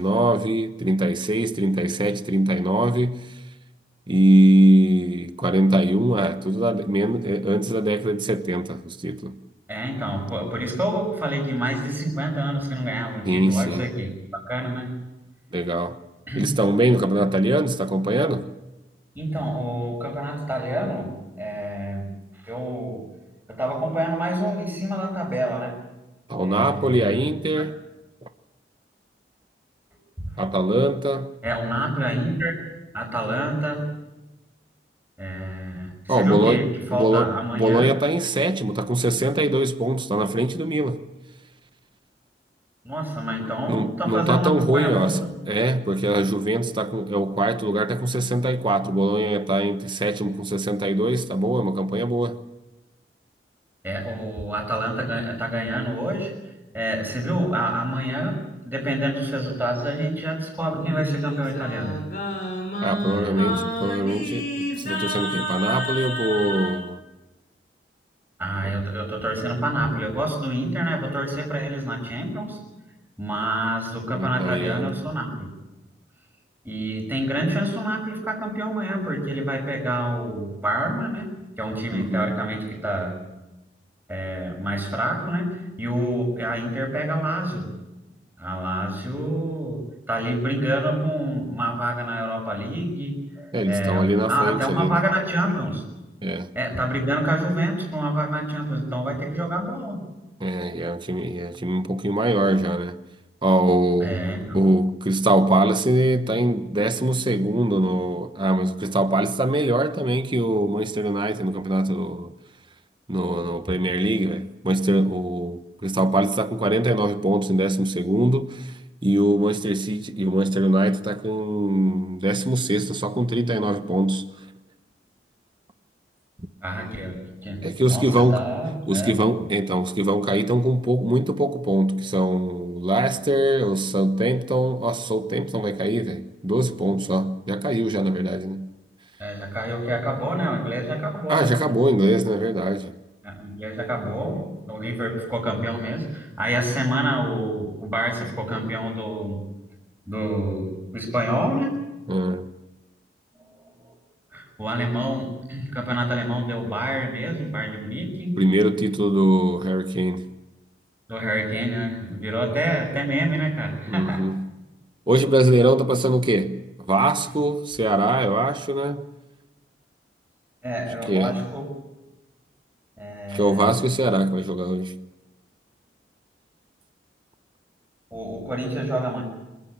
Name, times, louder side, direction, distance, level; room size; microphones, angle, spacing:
voice 1, 0.0-3.3 4.1-9.4 13.3-13.9 15.5-16.0 16.4-18.5 26.3-27.8 28.2-28.3 30.4-31.4 36.1-41.1 43.7-52.4 62.8-67.0 68.6-68.8 74.2-75.0 81.9-82.4 93.5-95.0 96.2-96.5 100.4-103.0 103.4-104.2 104.5-112.3 113.1-118.7 119.0-124.3 127.6-128.5 128.9-138.7 141.3-142.9 152.1-152.5 158.4-160.3 163.9-164.5 165.1-169.1 171.1-171.5 173.3-174.9, right 1 dB, 25° right, 1.1 m, -22 dB
voice 2, 9.7-14.1 14.5-14.9 16.3-16.5 19.1-22.1 22.4-23.1 23.5-25.8 26.4-27.3 30.3-30.4 31.4-32.7 32.9-33.8 35.2-37.9 42.8-45.3 53.8-56.3 56.7-62.0 63.0-63.7 68.4-72.6 73.2-75.5 76.6-81.3 81.6-83.1 84.1-87.7 88.4-95.8 96.5-100.0 104.0-104.6 113.7-113.8 126.6-129.1 139.2-141.5 143.2-149.4 150.1-151.8 153.3-153.6 154.3-158.4 161.1-164.3 170.6-171.7 173.0-173.8 178.1-179.2, right 1 dB, 10° right, 6.1 m, -27 dB
Singing, 60.7-66.8, equal, 50° left, 6.5 m, -29 dB
27.0 x 16.0 x 8.8 m
head